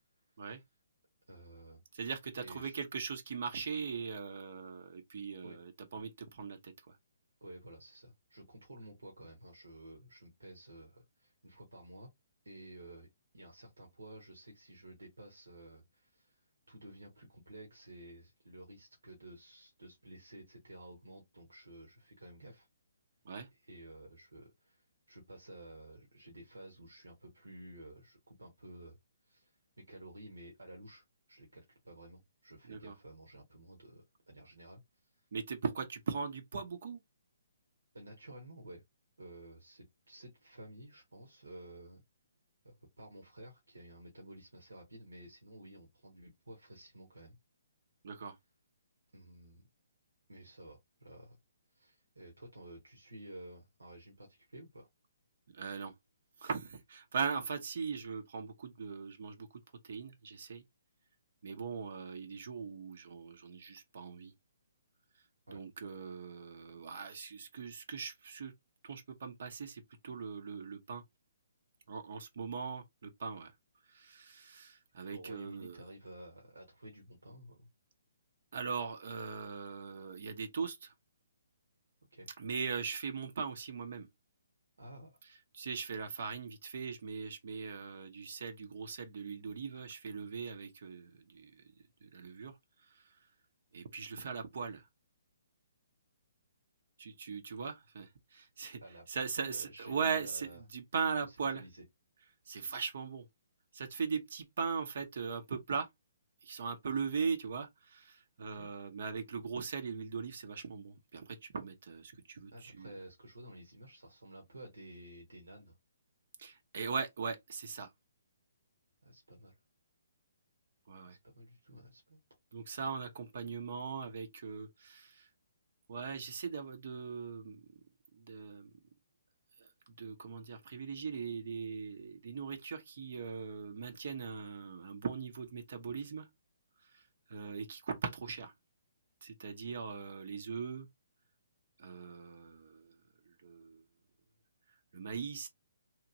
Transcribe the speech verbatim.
Ouais. Heu, C'est-à-dire que tu as et trouvé quelque chose qui marchait et heu et puis, oui, heu, tu as pas envie de te prendre la tête, quoi. oui, voilà, c'est ça. Je contrôle mon poids quand même, hein. Je je me pèse, heu, une fois par mois et heu, il y a un certain poids, je sais que si je le dépasse, heu, tout devient plus complexe et le risque de s de se blesser et cetera augmente, donc je je fais quand même gaffe Ouais, et heu, je je passe à j'ai des phases où je suis un peu plus, heu, je coupe un peu, heu, mes calories, mais à la louche. Je les calcule pas vraiment. Je fais d'accord. gaffe à manger un peu moins de manière générale. Mais tu pourquoi tu prends du poids beaucoup? Heu, naturellement, ouais. Heu, c'est c'est de famille, je pense, heu, par mon frère qui a un métabolisme assez rapide, mais sinon oui, on prend du poids facilement quand même. D'accord. Mmh, mais ça va, là. Et toi, tu tu suis, heu, un régime particulier ou pas? Heu, non. Enfin, en fait, si, je prends beaucoup de je mange beaucoup de protéines, j'essaye. Mais bon, heu, il y a des jours où j'en j'en ai juste pas envie. Ouais, Donc, heu, ouais, ce ce que ce que je ce dont je peux pas me passer, c'est plutôt le le le pain. En en ce moment, le pain, ouais. au Avec, Royaume-Uni, tu heu arrives à à trouver du bon pain ou alors, heu, il y a des toasts, OK. mais heu, je fais mon pain aussi moi-même. Ah! Tu sais, je fais la farine vite fait, je mets je mets, heu, du sel, du gros sel, de l'huile d'olive, je fais lever avec, heu, du de la levure et puis je le fais à la poêle. Tu tu tu vois? Enfin, c'est À la ça ça heu, ça j'ai ouais, c'est pas du pain à la poêle. conceptualisé. C'est vachement bon. Ça te fait des petits pains en fait, heu, un peu plats, qui sont un peu levés, tu vois? Ouais. Heu, mais avec le gros sel et l'huile d'olive, c'est vachement bon. Puis après tu peux mettre, heu, ce que tu veux Ah, dessus. d'après ce que je vois dans les images, ça ressemble un peu à des des nanes. Et ouais, ouais, c'est ça. Ah, c'est pas mal. Ouais, ouais. C'est pas mal du tout, ouais, c'est pas Donc ça en accompagnement avec, heu, ouais, j'essaie d'avoir de de de comment dire? Privilégier les les les nourritures qui, heu, maintiennent un un bon niveau de métabolisme, heu et qui coûtent pas trop cher. C'est-à-dire, heu, les œufs, heu, le le maïs,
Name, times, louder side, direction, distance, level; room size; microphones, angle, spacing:
voice 1, 1.3-1.8 2.4-2.8 5.4-5.6 7.4-12.1 12.4-13.1 13.3-16.4 16.7-22.7 23.5-29.0 29.3-29.5 29.8-34.8 37.9-38.8 39.2-42.0 42.6-47.4 49.1-49.6 50.3-51.4 51.7-54.9 65.5-65.6 75.1-77.7 82.1-82.3 84.8-85.2 98.8-99.0 99.4-100.6 101.3-101.8 108.5-108.7 112.5-115.7 119.0-119.5 121.0-122.2 122.6-122.8, right 1 dB, 85° right, 1.1 m, -52 dB
voice 2, 1.9-7.0 23.2-23.5 32.7-32.9 35.3-37.0 48.0-48.4 55.5-55.9 56.4-59.5 59.8-60.6 61.4-64.3 65.5-68.5 68.8-71.0 71.9-73.5 73.9-75.9 78.5-80.9 82.4-84.1 85.2-91.6 92.0-92.5 92.9-93.2 93.7-94.9 97.0-101.7 102.2-103.3 103.7-105.9 106.4-112.9 116.4-117.9 120.9-121.2 122.5-125.3 125.9-127.7 128.1-128.7 129.6-129.7 130.0-136.3 136.8-138.5 139.2-140.9 141.8-143.0 143.3-143.8 144.9-145.5, right 5 dB, 60° right, 0.6 m, -40 dB
2.9 x 2.5 x 2.5 m
hypercardioid pair, 140°, 0 cm